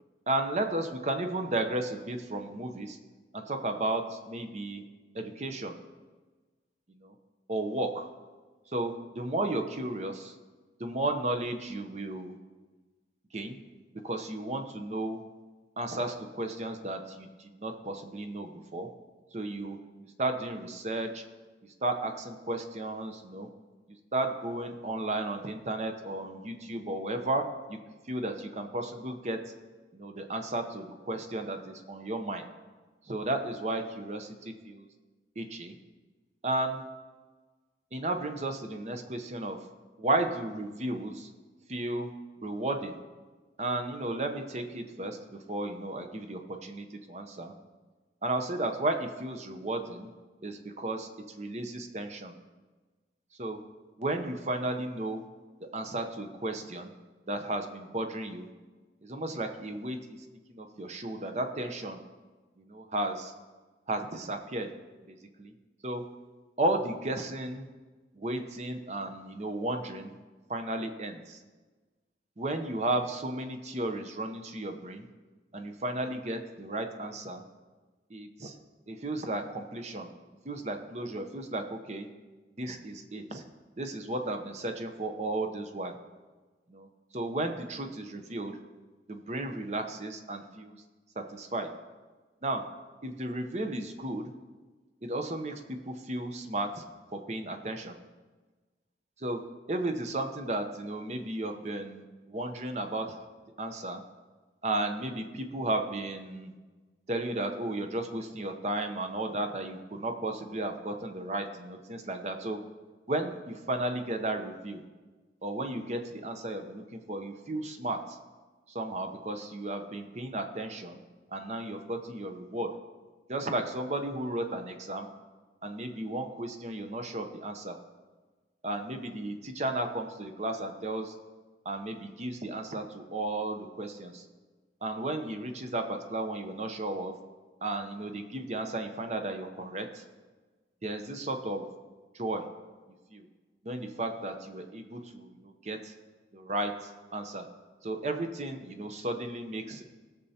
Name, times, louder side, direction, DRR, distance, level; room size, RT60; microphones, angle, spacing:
voice 1, 0.3-3.0 3.3-4.8 5.1-5.8 6.9-7.1 7.5-8.1 8.7-10.3 10.8-12.3 13.3-13.6 14.0-15.2 15.8-18.9 19.3-19.8 20.2-21.2 21.8-23.5 24.1-27.8 28.1-29.4 29.9-32.4 33.1-34.9 35.4-35.7 36.4-36.8 37.9-39.6 40.0-41.3 41.7-42.1 42.4-43.0 43.6-47.5 48.2-50.1 50.4-51.1 51.4-52.4 53.4-53.6 54.0-55.2 55.7-56.9 57.3-58.5 59.0-60.0 60.5-62.0 62.6-63.3 63.9-64.7 65.1-65.5 65.8-66.0 66.6-67.7 68.1-70.1 70.5-71.4 72.4-75.1 75.5-77.4 78.1-78.5 78.9-80.1 80.4-82.1 82.6-83.4 83.8-86.0 86.7-86.9 87.1-88.6 89.1-90.8 91.2-91.7 92.4-92.6 93.0-94.3 95.0-96.8 97.1-98.0 99.2-99.4 99.7-102.0 102.3-103.2 103.6-104.0 104.6-106.5 107.1-112.6 113.1-114.8 115.4-118.2 118.7-121.0 121.3-122.7 123.3-125.1 125.6-127.8 128.6-131.1 131.6-134.2 134.8-137.1 137.6-140.0 140.8-141.7 142.1-142.5 143.1-143.3 143.6-145.9 146.3-147.5 147.8-149.8, right 2 dB, 40° right, 6 dB, 0.8 m, -34 dB
17.0 x 6.9 x 2.8 m, 1.3 s
head